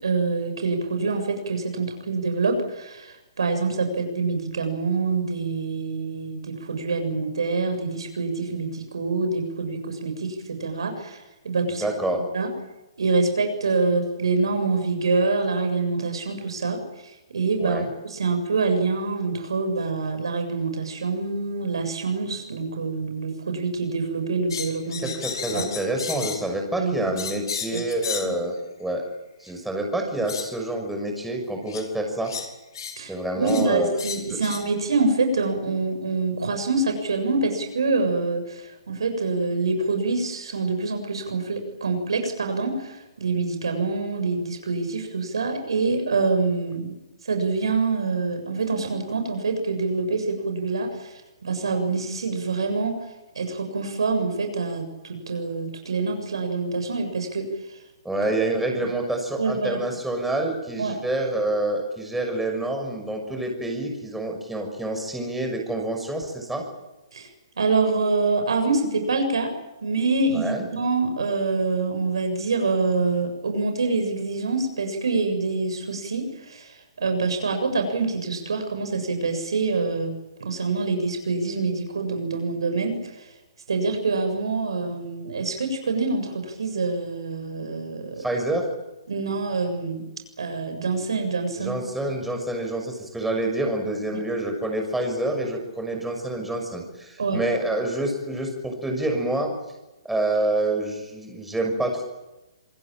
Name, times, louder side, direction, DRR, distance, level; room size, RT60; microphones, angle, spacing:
voice 1, 0.0-11.2 11.4-11.9 12.3-12.5 13.0-16.8 17.3-17.8 18.1-25.1 25.5-25.7 26.8-26.9 33.0-46.9 47.2-52.9 53.3-57.4 58.8-58.9 59.4-59.8 60.8-61.0 67.1-67.3 67.6-69.5 69.8-80.1 80.4-83.3 83.7-88.3 89.1-90.0 90.4-91.8 94.1-94.2 97.2-97.4, right 3 dB, 70° right, 5 dB, 7.4 m, -26 dB
voice 2, 11.8-12.2 17.6-17.9 25.0-29.0 29.4-32.3 33.1-33.9 34.3-34.4 58.0-66.6 70.3-70.7 88.2-88.7 91.6-99.5 100.0-102.0, right 1 dB, 5° right, 2 dB, 6.2 m, -27 dB
sun conure, 24.5-26.5 27.2-28.4 29.5-29.6 30.3-30.5 31.7-31.8 32.2-33.0 33.4-33.7 34.0-34.7, left 7 dB, 60° left, 5.1 m, -33 dB
27.0 x 22.5 x 9.0 m, 1.0 s
figure-of-eight pair, 130°, 3 cm